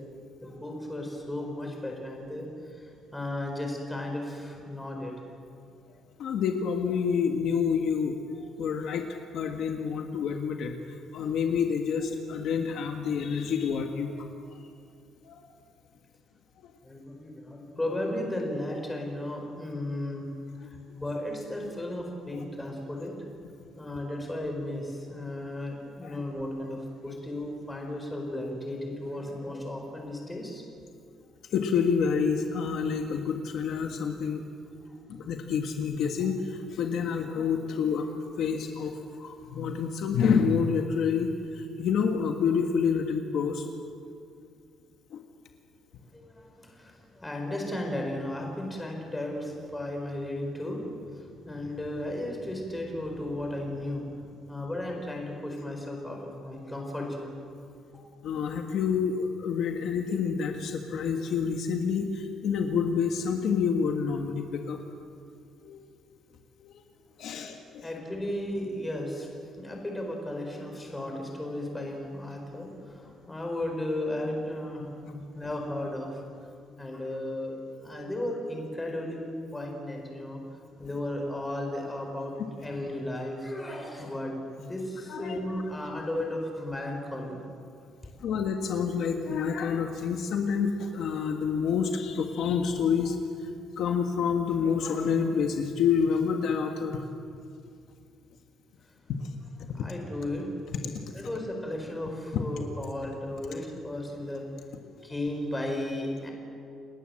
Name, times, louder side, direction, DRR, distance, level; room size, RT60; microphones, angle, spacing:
voice 1, 0.4-5.1 16.8-20.3 21.0-23.1 23.8-30.6 46.1-57.4 67.3-67.5 67.8-69.3 69.6-76.2 76.8-77.6 77.8-79.2 79.5-80.4 80.8-87.4 99.6-100.5 101.1-104.5 105.0-106.3, left 1 dB, 10° left, 1 dB, 4.6 m, -35 dB
voice 2, 6.2-14.3 15.2-15.4 16.6-16.7 26.0-26.2 31.5-34.4 35.1-38.1 38.4-43.7 45.1-45.2 58.2-64.8 65.6-65.8 66.6-66.7 67.2-67.9 85.1-85.4 88.2-93.5 93.8-97.0 99.2-99.3 99.6-99.9 102.3-102.4 104.8-105.0, left 6 dB, 60° left, 4 dB, 1.6 m, -28 dB
29.5 x 19.5 x 7.8 m, 2.4 s
cardioid pair, 175°, 0 cm